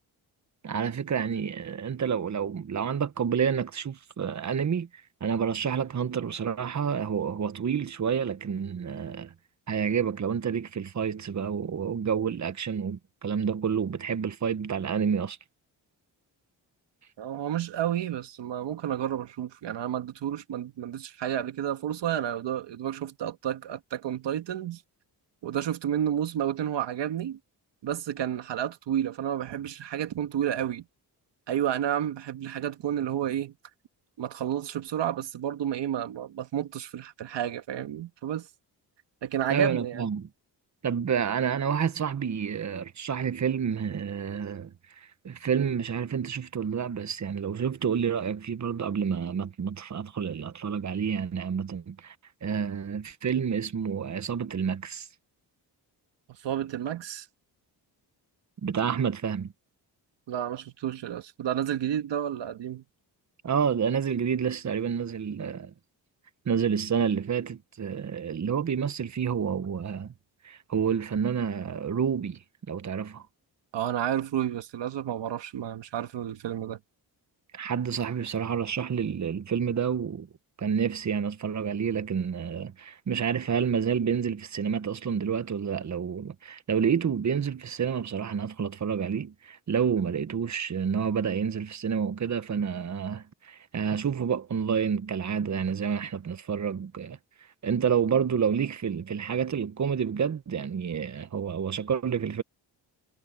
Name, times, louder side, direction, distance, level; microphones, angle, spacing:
voice 1, 0.6-9.3 9.7-15.4 39.5-40.3 40.8-52.1 52.4-55.1 58.6-59.5 63.4-65.7 66.4-70.1 70.4-72.4 72.7-73.2 77.5-80.3 80.6-97.2 97.6-102.4, right 7 dB, 40° right, 1.2 m, -29 dB
voice 2, 17.2-24.8 25.4-27.4 27.8-30.8 31.5-33.5 34.2-38.5 39.2-40.0 56.4-57.3 58.8-59.0 60.3-62.8 73.7-76.8, right 10 dB, 80° right, 2.0 m, -31 dB
cardioid pair, 75°, 42 cm